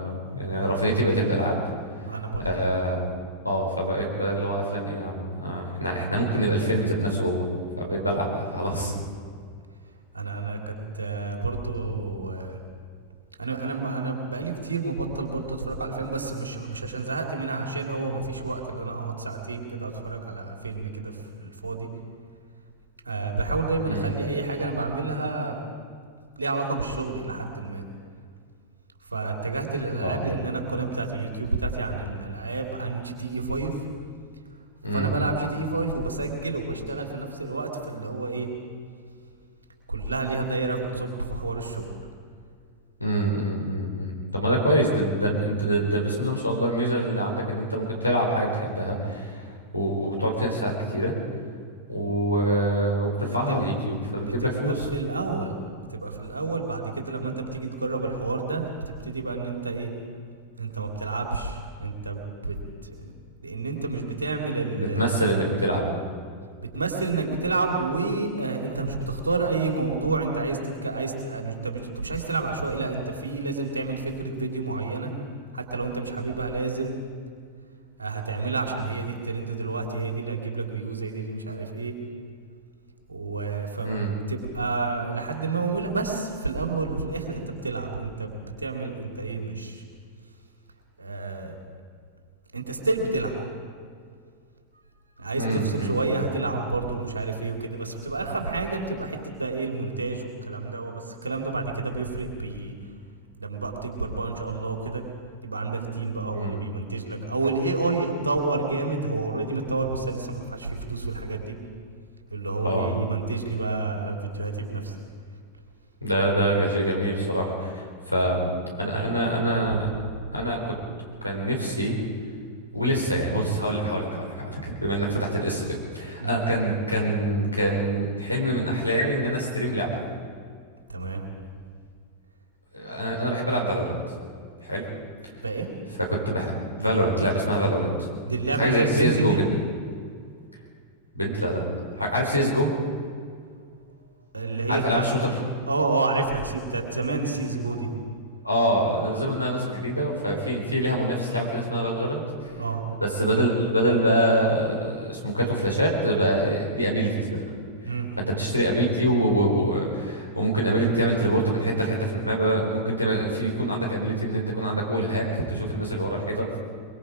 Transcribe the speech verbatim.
يعني انا رفاهيتي بتبقى العب. اه آه، فبقيت بقى اللي هو افلام ايه يا عم، آه، يعني احنا ممكن نبقى الفيلم ذات نفسه هو، فبقيت بلعب خلاص. انا كنت آه، برضو آه، انا انا انا بقالي كتير مبطل برضو اتفرج على فيلم، بس مش مش عشان زهقت منها، عشان هو مفيش وقت ان انا اقعد ساعتين كده اتفرج على فيلم كده في الفاضي. آه، بحاول اخلي اي حاجه بعملها ليها علاقه بالشغل لحد ما، فاتجهت للالعاب اللي انا القناه بتاعتي اليوتيوب بتاعتي عن الالعاب عن جي تي اي خمسة. فانا امم بلعب جي تي اي خمسة وبسجل وبشتغل في نفس الوقت، اللي هو ايه كلها ليها دايره وبتظبط في حوار الشغل. امم طب ما ده كويس، ده ده ده, ده, ده بسم الله ما شاء الله. الميزه اللي عندك ان انت ممكن تلعب حاجه تحبها وبتقعد فيها ساعات كتيره و- وبترفعها على اليوتيوب فبتجيب لك بتبقى فلوس. في الاول بتبقى في الاول بعد كده لما انت بتيجي تجرب الحوار ده بتبتدي بقى ان انت ايه، انت ما بتلعبش، انت بت... لان انت مش بتعمل ال... بتمثل انك بتلعب. بتمثل انك بتلعب، وانت مش بتختار اي موضوع انت عايز تك- عايز يعني انت مش مش عايز تلعب عشان لا، انت في لازم تعمل فكره فيديو معينه، حتى لو انت مش حاببها لازم هتعملها عشان ايه، انت دلوقتي هي دي اللي هتجيب لك فيوز، زي دي مش عارف ايه، امم وفبتبقى لحد ما هو بس في الاول وفي الاخر انت بتلعب، انت بتعمل انت ايه، مش آه انت ستيل بتلعب، عايز تفصل شويه بتلعب برضه مش عارف ايه كده، بس بتبقى ارفع حاجه بتبقى حته ايه المونتاج والكلام ده، بس الكلام ده بعد كده بيفرق بي- لما بقى بتكبر بقى ان شاء الله وكده يبقى عندك تيم بقى هو اللي بيمنتج لك، او الاي اي يتطور جامد، هو اوريدي بيتطور بس لسه ما بقاش فيه فلوس والحاجات دي، اللي هو اه يمنتج لك بقى فيديوهات بنفسه. ده ده شيء جميل بصراحة. فأنا أنا أنا أنا كنت كان نفسي ولسه يعني، بص هقول لك هقول لك هقول لك هقول لك، بما إنك فتحت القصة دي. أنا كان كان كان حلم من أحلامي إن أنا أستريم لعبة. تمام. أنا أنا بحب ألعب فالورانت. حلو. فاهم. فكنت بحب فالورانت، لعبة اسمها فالورانت، دي اللعبه حاجة زي السي اس جو كده. بنت لا لا عارف سي اس جو؟ اللي عارف ألعاب هي الشوتر؟ اه اه عارف بتاعت زمان السيزون دي. اه نزلوا منها نسخة جديدة، ففي في ليها منافس لعبة كده اسمها فالورانت، اه بس بدل بدل بقى سموكات وفلاشات بقى دي ابيلتيز بقى. امم فانت بتشتري ابيلتي و... و... و- وممكن ابيلتي تعمل تليبورت من حته لحته في الماب، ممكن تعمل في يكون عندك ابيلتي ان انت يكون عندك وول هاك تشوف الناس اللي ورا الحيطه.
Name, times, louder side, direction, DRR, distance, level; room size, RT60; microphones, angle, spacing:
voice 1, 0.0-1.6 2.4-3.0 3.4-7.5 7.8-8.9 23.8-24.1 30.0-30.2 34.8-35.1 43.0-51.1 51.9-54.9 64.7-65.9 83.8-84.2 95.4-96.3 106.3-106.6 112.6-112.9 116.0-119.9 120.3-120.7 121.2-122.0 122.7-130.0 132.7-134.0 134.6-134.9 136.1-138.1 138.6-139.5 141.1-141.6 141.9-142.7 144.7-145.2 148.4-152.5 153.0-157.3 158.2-166.6, right 1 dB, 90° left, -1 dB, 4.2 m, -25 dB
voice 2, 2.0-2.5 8.8-9.0 10.1-12.6 13.4-21.9 23.0-25.5 26.4-27.8 29.0-33.7 34.9-38.5 39.9-41.9 53.3-53.6 54.0-55.6 55.9-59.9 60.6-62.6 62.8-63.1 63.4-65.1 66.7-75.1 75.5-76.9 78.0-81.9 83.1-83.9 84.3-89.8 91.0-91.5 92.5-93.3 95.2-102.7 103.4-105.0 105.4-111.5 112.3-115.0 119.7-119.8 126.2-126.4 130.9-131.2 135.4-135.7 138.3-139.4 144.3-145.1 145.7-147.9 152.6-152.8 157.8-158.1, right 3 dB, 75° right, 2 dB, 3.0 m, -29 dB
23.0 x 22.5 x 5.0 m, 2.1 s
figure-of-eight pair, 90°, 0 cm